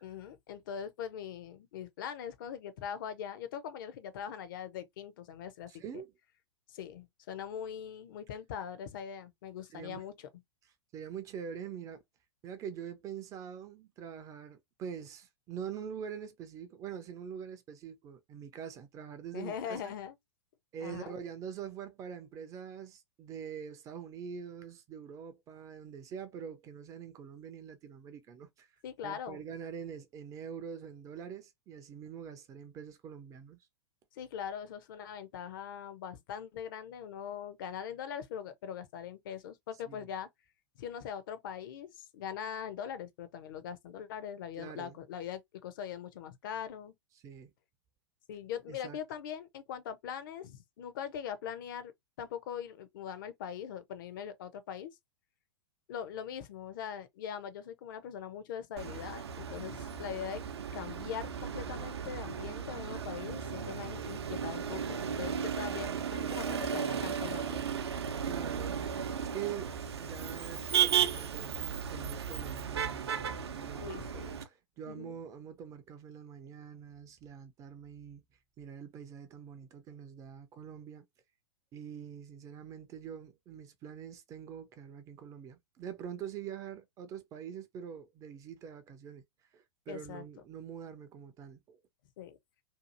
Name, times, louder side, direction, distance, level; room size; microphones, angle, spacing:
voice 1, 0.0-5.7 6.7-10.3 19.3-20.1 20.8-21.1 28.8-29.4 34.1-40.3 40.8-46.9 48.3-51.9 52.2-54.9 55.9-60.4 60.7-67.6 73.8-74.3 74.9-75.2 89.9-90.2 92.2-92.4, left 8 dB, 50° left, 0.6 m, -41 dB
voice 2, 5.7-6.1 9.7-10.1 10.9-12.0 12.4-19.9 20.7-28.7 29.0-33.6 39.9-40.1 44.6-45.0 47.2-47.5 48.7-49.0 68.2-73.9 74.4-78.2 78.6-81.0 81.7-89.2 89.5-91.8, right 8 dB, 20° right, 0.4 m, -44 dB
Motor vehicle (road), 58.8-74.4, right 8 dB, 70° right, 0.6 m, -35 dB
2.7 x 2.5 x 2.5 m
figure-of-eight pair, 105°, 14 cm